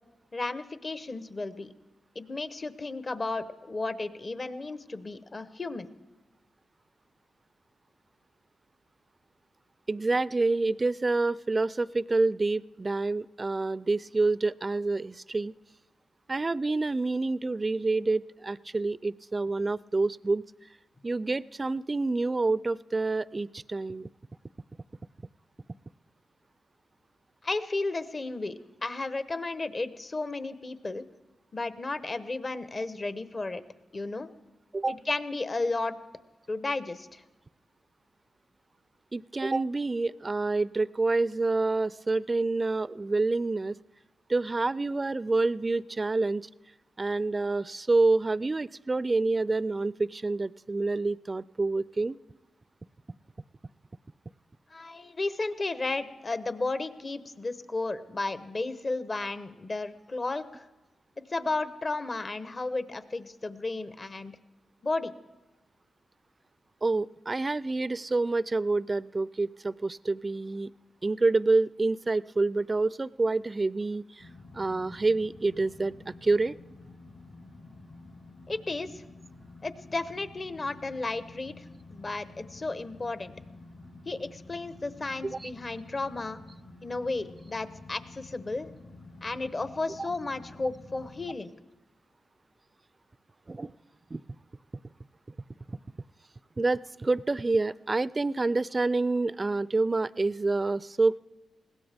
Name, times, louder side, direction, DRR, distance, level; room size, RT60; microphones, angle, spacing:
voice 1, 0.3-1.7 2.1-5.9 27.4-31.1 31.5-33.6 33.9-34.3 34.9-36.0 36.5-37.2 54.7-60.7 61.3-64.4 64.8-65.1 78.5-79.1 79.6-83.3 84.0-86.4 86.8-88.7 89.2-91.5, left 3 dB, 40° left, 12 dB, 1.0 m, -33 dB
voice 2, 9.9-15.5 16.3-20.4 21.0-24.1 34.7-35.0 39.1-43.8 44.3-46.5 47.0-52.2 66.8-70.7 71.0-74.3 74.5-76.5 85.2-85.5 90.0-90.1 93.5-93.7 94.1-94.2 95.7-95.8 96.6-101.2, right 3 dB, 35° right, 20 dB, 0.4 m, -27 dB
sound 1, 74.2-91.4, left 2 dB, 60° left, 1.4 m, -50 dB
21.0 x 16.5 x 3.5 m, 1.1 s
supercardioid pair, 50°, 0 cm